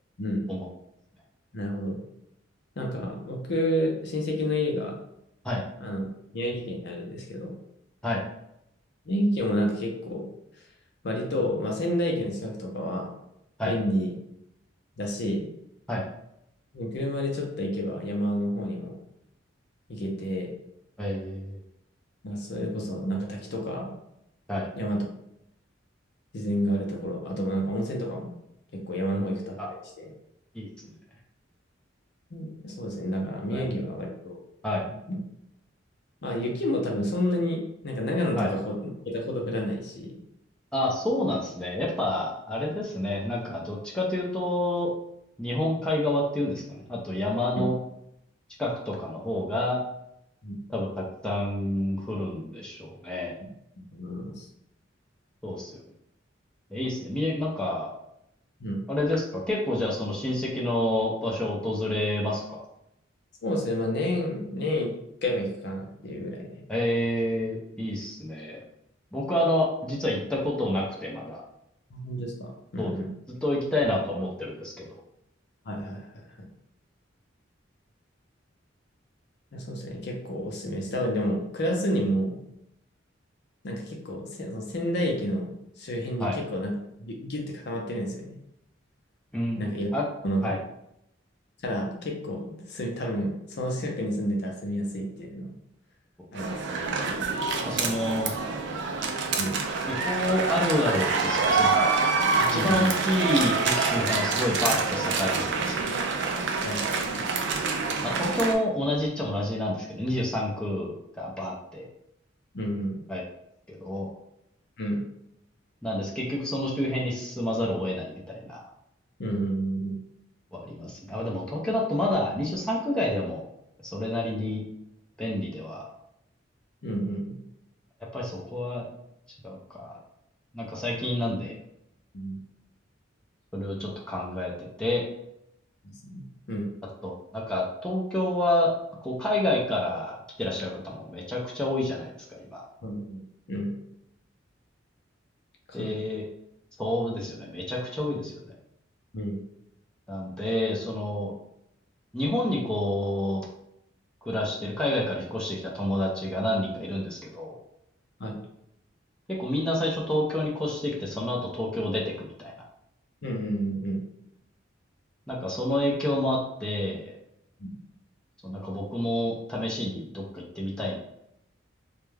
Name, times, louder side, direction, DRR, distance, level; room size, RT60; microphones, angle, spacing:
voice 1, 1.5-2.0 2.8-5.0 5.8-6.1 6.3-7.6 9.1-10.3 11.0-13.1 13.6-14.1 15.0-15.5 16.7-19.0 19.9-20.5 22.2-23.9 24.8-25.1 26.3-28.3 28.7-30.1 32.3-34.4 35.1-35.2 36.2-38.8 39.0-40.2 47.6-47.7 50.4-50.6 53.8-54.5 58.6-58.8 63.4-64.9 65.2-66.5 71.9-73.1 75.7-76.1 76.4-76.5 79.5-82.4 83.6-86.7 87.0-88.4 89.6-89.9 90.2-90.5 91.6-95.6 96.3-96.6 99.4-99.6 102.5-103.0 106.6-107.3 112.5-113.0 114.8-115.0 119.2-120.0 124.4-124.5 126.8-127.4 132.1-132.4 136.0-136.7 142.8-143.2 143.5-143.7 145.7-146.0 149.1-149.4 158.2-158.4 163.2-164.0 167.6-167.8, equal, 60° left, 0 dB, 0.6 m, -30 dB
voice 2, 21.0-21.6 24.5-24.7 29.1-29.2 29.6-29.7 30.5-30.9 33.5-33.7 34.6-34.9 38.4-38.5 40.7-44.9 45.4-47.8 48.6-49.8 50.7-50.9 51.2-53.3 55.4-55.8 56.7-57.9 58.9-62.6 66.7-68.6 69.1-71.4 72.8-72.9 73.4-75.0 86.2-86.3 89.3-90.0 90.4-90.6 97.6-98.3 99.9-101.8 102.5-106.1 108.0-111.9 113.1-113.2 113.7-114.1 115.8-118.6 120.5-123.5 123.8-124.6 125.2-125.9 128.1-128.9 129.4-130.0 130.5-131.6 133.5-135.0 137.0-138.7 139.0-142.6 145.7-146.2 146.8-148.3 150.1-151.3 152.1-153.5 154.2-157.6 159.4-162.5 165.3-167.1 168.4-171.0, left 1 dB, 5° left, -4 dB, 0.5 m, -29 dB
The Unveiling, 96.3-108.5, right 4 dB, 65° right, 0.4 m, -26 dB
2.3 x 2.2 x 3.2 m, 0.78 s
head